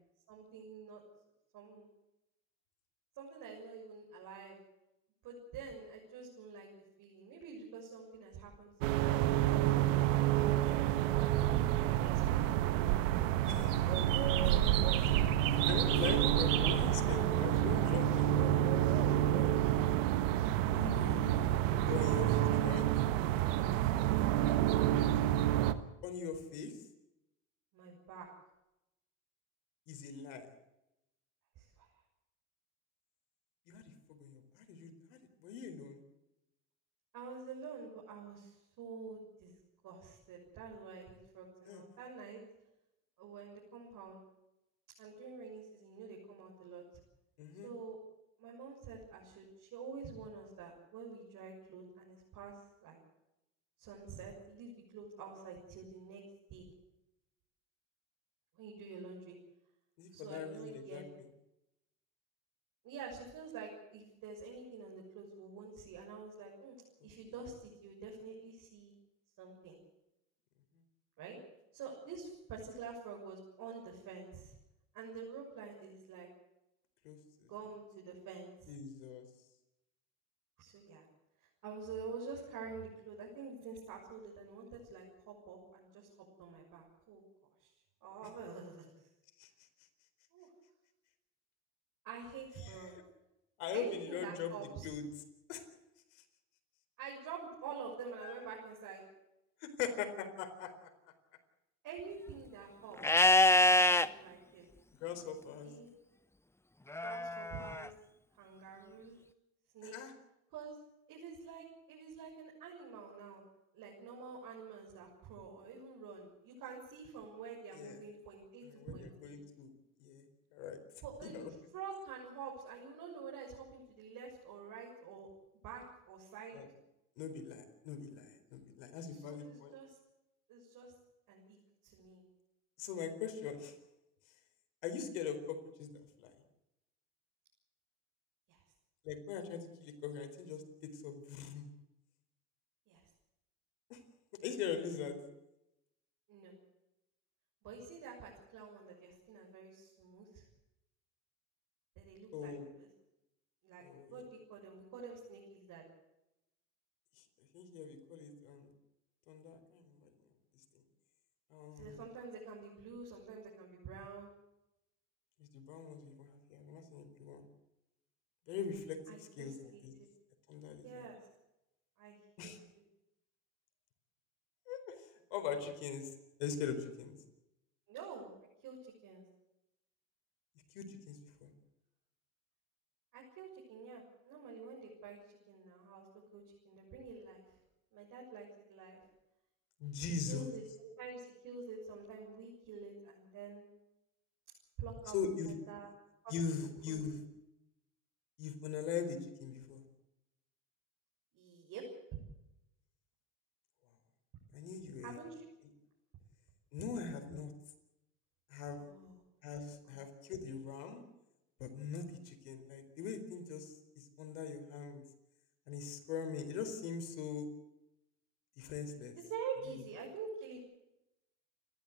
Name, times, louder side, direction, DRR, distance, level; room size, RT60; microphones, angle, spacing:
voice 1, 0.3-1.0 1.5-1.9 3.2-4.6 5.2-6.7 7.0-9.9 10.4-11.3 11.7-12.8 13.7-14.0 15.3-15.8 27.7-28.3 31.6-31.9 37.1-39.6 39.8-42.4 43.2-44.2 45.0-46.8 47.6-48.0 48.4-53.0 53.8-56.2 56.5-56.7 58.5-59.3 60.1-61.1 62.8-66.8 67.0-68.9 69.4-69.8 71.2-71.4 71.7-74.5 74.9-76.3 77.5-78.7 80.6-81.1 81.4-86.1 86.4-87.2 87.6-87.7 88.0-89.1 90.3-90.5 92.0-93.0 93.7-94.9 97.0-99.0 101.8-104.7 105.6-105.9 107.0-107.9 108.4-109.2 109.7-110.0 110.5-110.8 111.1-113.4 113.7-119.4 121.0-121.4 121.7-125.3 125.6-126.6 129.1-130.0 130.5-130.9 131.3-131.6 131.8-132.2 138.5-138.6 142.9-143.0 146.3-146.5 147.6-150.4 151.9-152.9 153.6-153.8 154.1-155.8 161.8-164.3 169.1-169.8 170.8-171.2 172.0-172.1 172.4-172.5 177.9-178.3 178.6-179.2 183.1-185.2 185.5-186.1 186.3-187.4 187.9-189.0 190.0-193.7 194.8-195.2 195.4-195.9 196.2-196.3 196.9-197.0 201.3-201.9 205.0-205.4 208.8-209.2 209.8-209.9 219.1-220.6, right 5 dB, 60° right, -2 dB, 6.8 m, -48 dB
sound 1, 8.8-25.7, right 12 dB, 80° right, 1.5 m, -29 dB
voice 2, 13.5-13.8 15.0-15.2 15.7-18.7 20.7-21.5 21.8-22.9 26.0-26.7 29.9-30.5 33.7-36.0 41.7-41.8 47.4-47.7 60.0-61.3 77.0-77.5 78.7-79.3 89.4-89.5 92.6-93.0 93.6-94.5 94.8-95.1 95.5-95.6 98.2-98.3 99.6-100.7 105.0-105.7 109.8-110.1 117.7-118.0 118.6-119.7 120.0-120.3 120.5-120.8 121.2-121.5 126.5-126.7 127.2-129.7 132.8-133.7 134.8-135.9 136.2-136.3 139.0-141.7 143.9-144.0 144.4-145.3 152.3-152.7 153.8-154.2 157.5-158.7 159.3-160.1 161.5-162.0 165.4-167.5 168.5-169.0 169.4-169.9 170.5-171.1 172.4-172.6 174.7-175.0 175.3-176.1 176.4-177.2 180.7-181.5 189.8-190.5 195.1-195.6 196.3-197.2 198.4-199.8 204.5-205.2 206.7-207.5 208.5-208.8 209.4-211.0 211.6-215.1 215.7-217.5 218.6-219.2, left 6 dB, 75° left, 8 dB, 4.4 m, -42 dB
Livestock farm animals working animals, 103.0-104.1 106.9-107.9, left 1 dB, 5° left, 0.9 m, -26 dB
29.5 x 13.5 x 8.2 m, 0.89 s
hypercardioid pair, 80°, 38 cm